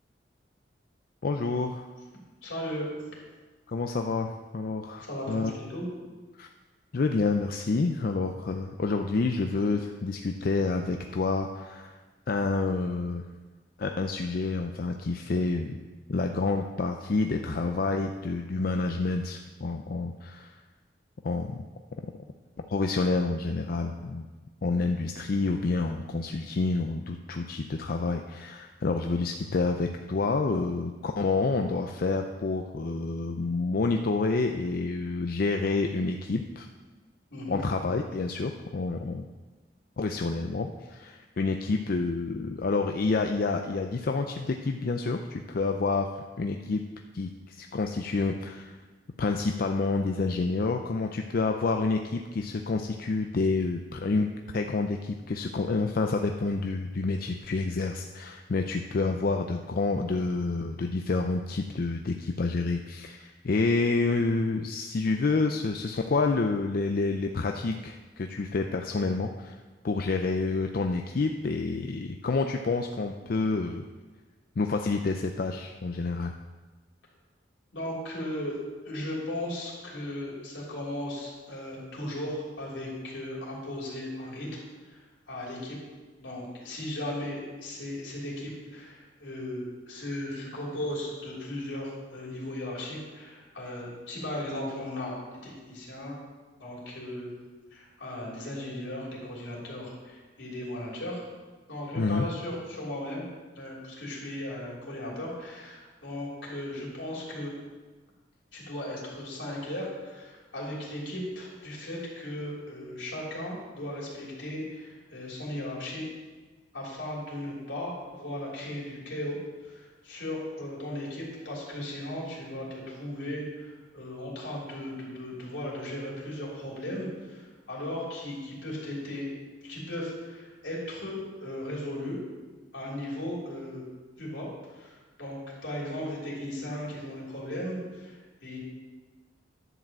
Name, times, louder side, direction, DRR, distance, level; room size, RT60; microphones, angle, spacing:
voice 1, 1.2-1.9 3.7-5.5 6.4-6.5 6.9-12.0 12.3-13.2 13.8-15.8 16.1-20.5 21.2-21.6 22.7-24.3 24.6-36.7 37.5-39.3 40.0-46.1 46.4-46.8 47.1-48.8 49.2-69.6 69.8-73.8 74.6-76.3 102.0-102.3, left 3 dB, 50° left, 5 dB, 0.5 m, -28 dB
voice 2, 2.4-2.9 5.1-5.8 37.3-37.6 77.7-78.6 78.8-85.0 85.3-85.8 86.2-96.2 96.6-97.3 97.7-101.2 101.7-103.3 103.6-107.5 108.5-116.0 116.7-119.4 119.6-129.3 129.6-132.2 132.7-133.8 134.2-138.6, left 1 dB, 80° left, -4 dB, 3.5 m, -36 dB
11.0 x 4.9 x 7.4 m, 1.3 s
head